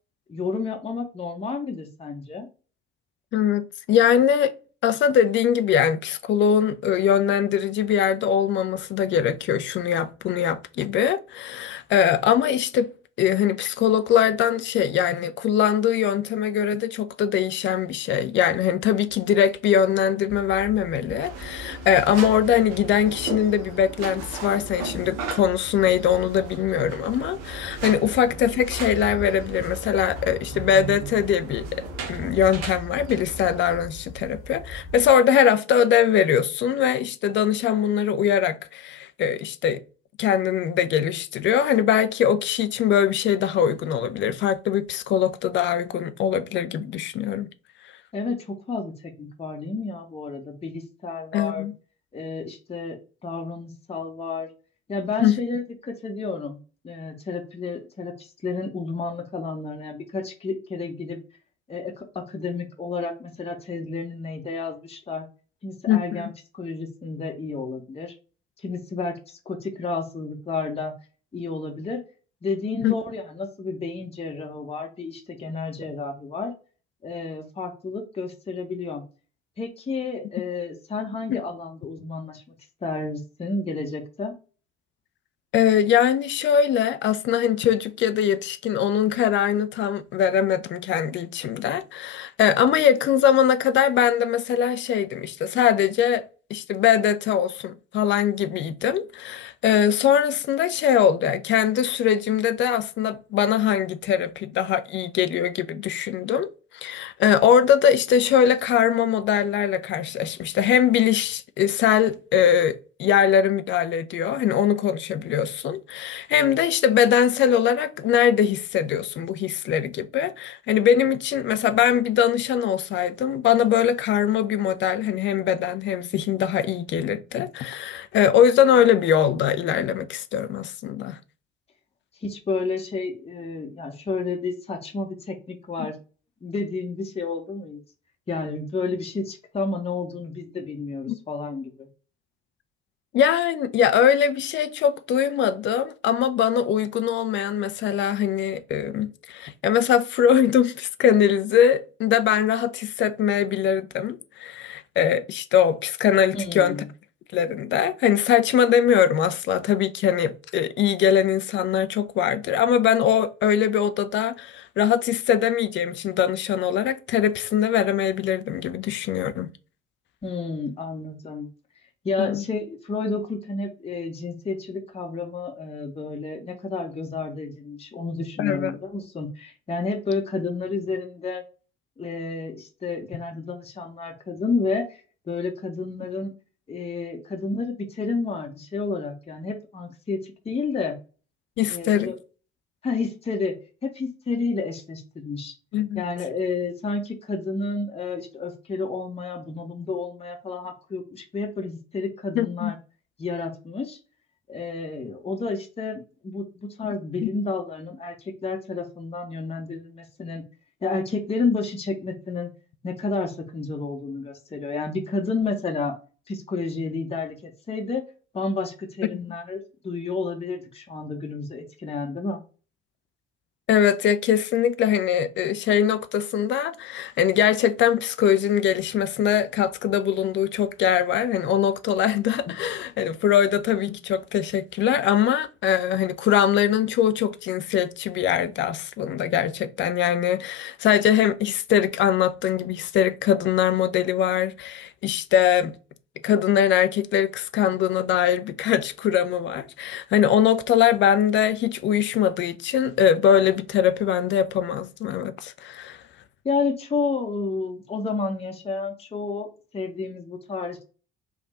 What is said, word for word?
Yorum yapmamak normal midir sence? Evet. Yani aslında dediğin gibi yani psikoloğun e, yönlendirici bir yerde olmaması da gerekiyor. Şunu yap, bunu yap gibi. E, ama işte e, hani psikologlardan şey yani kullandığı yönteme göre de çok da değişen bir şey. Yani hani tabii ki direkt bir yönlendirme vermemeli. E, ama orada hani giden kişinin de bir beklentisi varsa yani şimdi konusu neydi onu da bilmiyorum ama hani ufak tefek şeyler verebilir. Mesela e, işte B D T diye bir yöntem var. Bilişsel davranışçı terapi. Mesela orada her hafta ödev veriyorsun ve işte danışan bunlara uyarak e, işte kendini de geliştiriyor. Hani belki o kişi için böyle bir şey daha uygun olabilir. Farklı bir psikolog da daha uygun olabilir gibi düşünüyorum. Evet, çok fazla teknik var değil mi ya bu arada? Bilişsel var, Evet. e, işte davranışsal var. Ya ben şeylere dikkat ediyorum. E, terapiler, terapistlerin uzmanlık alanlarına. Yani birkaç ke- kere gidip e, ak- akademik olarak mesela tezlerini neyde yazmışlar. Kimisi Hı hı. ergen psikolojisinde iyi olabilir. Kimisi belki psikotik rahatsızlıklarda iyi olabilir. Dediğin Hı doğru, yani nasıl bir beyin cerrahı var, bir işte genel cerrahi var, e, farklılık gösterebiliyor. Peki e, sen hangi alanda uzmanlaşmak istersin gelecekte? Ee, yani şöyle aslında hani çocuk ya da yetişkin onun kararını tam veremedim kendi içimde. Ee, ama yakın zamana kadar ben de mesela şeydim işte sadece işte B D T olsun falan gibiydim. Ee, sonrasında şey oldu ya kendi sürecimde de aslında bana hangi terapi daha iyi geliyor gibi düşündüm. Ee, orada da işte şöyle karma modellerle karşılaştım. İşte hem bilişsel e, yerlere müdahale ediyor. Hani onu konuşabiliyorsun. Hem de işte bedensel olarak nerede hissediyorsun bu hisleri gibi. Hani benim için mesela ben bir danışan olsaydım bana böyle karma bir model hani hem beden hem zihin daha iyi gelirdi. Ee, o yüzden öyle bir yolda ilerlemek istiyorum aslında. Hiç böyle şey, e, yani şöyle bir saçma bir teknik var dediğin bir şey oldu mu hiç? Yani böyle bir şey çıktı ama ne olduğunu biz de bilmiyoruz falan gibi. Yani ya öyle bir şey çok duymadım ama bana uygun olmayan mesela hani e, ya mesela Freud'un psikanalizi de ben rahat hissetmeyebilirdim. E, işte o psikanalitik Hmm. yöntemlerinde. Hani saçma demiyorum asla. Tabii ki hani e, iyi gelen insanlar çok vardır ama ben o öyle bir odada rahat hissedemeyeceğim için danışan olarak terapisini de veremeyebilirdim gibi düşünüyorum. Hmm, anladım. Ya Evet. şey, Freud okurken hep e, cinsiyetçilik kavramı e, böyle ne kadar göz ardı edilmiş onu düşünüyorum, Evet. biliyor musun? Yani hep böyle kadınlar üzerinde, e, işte genelde danışanlar kadın ve böyle kadınların, e, kadınları bir terim vardı şey olarak, yani hep anksiyetik değil de e, böyle Histerik. ha, histeri, hep histeriyle eşleştirmiş. Yani Evet. e, sanki kadının e, işte öfkeli olmaya, bunalımda olmaya falan hakkı yokmuş gibi hep böyle histerik kadınlar yaratmış. E, o da işte bu, bu tarz bilim dallarının erkekler tarafından yönlendirilmesinin, ya erkeklerin başı çekmesinin ne kadar sakıncalı olduğunu gösteriyor. Yani bir kadın mesela psikolojiye liderlik etseydi bambaşka terimler duyuyor olabilirdik şu anda günümüzü etkileyen, değil mi? Evet ya kesinlikle hani e, şey noktasında hani gerçekten psikolojinin gelişmesine katkıda bulunduğu çok yer var. Hani o noktalarda hani Freud'a tabii ki çok teşekkürler ama e, hani kuramlarının çoğu çok cinsiyetçi bir yerde aslında gerçekten. Yani sadece hem histerik anlattığın gibi histerik kadınlar modeli var. İşte kadınların erkekleri kıskandığına dair birkaç kuramı var. Hani o noktalar bende hiç uyuşmadığı için e, böyle bir terapi ben de yapamazdım evet. Yani çoğu, o zaman yaşayan çoğu sevdiğimiz bu tarz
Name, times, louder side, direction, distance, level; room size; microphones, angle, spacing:
voice 1, 0.3-2.5 48.1-51.6 52.1-54.5 54.9-56.6 56.8-61.2 61.7-65.3 65.6-68.1 68.6-70.9 71.3-72.0 72.4-76.5 77.0-79.0 79.6-82.6 82.8-84.4 132.2-136.0 136.4-137.8 138.3-141.9 156.3-156.9 170.2-171.5 172.0-181.4 182.0-185.0 185.3-186.3 186.7-191.0 191.7-192.2 192.8-193.6 193.8-195.5 196.0-202.8 203.2-204.0 204.5-210.4 210.8-212.5 212.8-215.9 216.3-218.0 218.3-222.4 256.4-259.5 259.7-260.8, left 4 dB, 20° left, 0.8 m, -30 dB
voice 2, 3.3-4.5 4.8-39.8 40.2-47.5 51.3-51.7 55.2-55.4 65.9-66.0 72.8-72.9 81.3-81.4 85.5-96.2 96.5-131.2 141.1-141.2 143.1-156.8 157.3-169.5 172.2-172.4 178.4-178.8 191.6-192.1 195.7-196.0 202.4-202.7 206.8-206.9 223.7-245.7 246.2-256.0, left 9 dB, 40° left, 0.4 m, -21 dB
sound 1, 20.3-35.1, left 2 dB, 70° left, 1.1 m, -40 dB
sound 2, 21.1-33.8, right 6 dB, 60° right, 0.7 m, -38 dB
3.4 x 2.4 x 4.0 m
figure-of-eight pair, 50°, 30 cm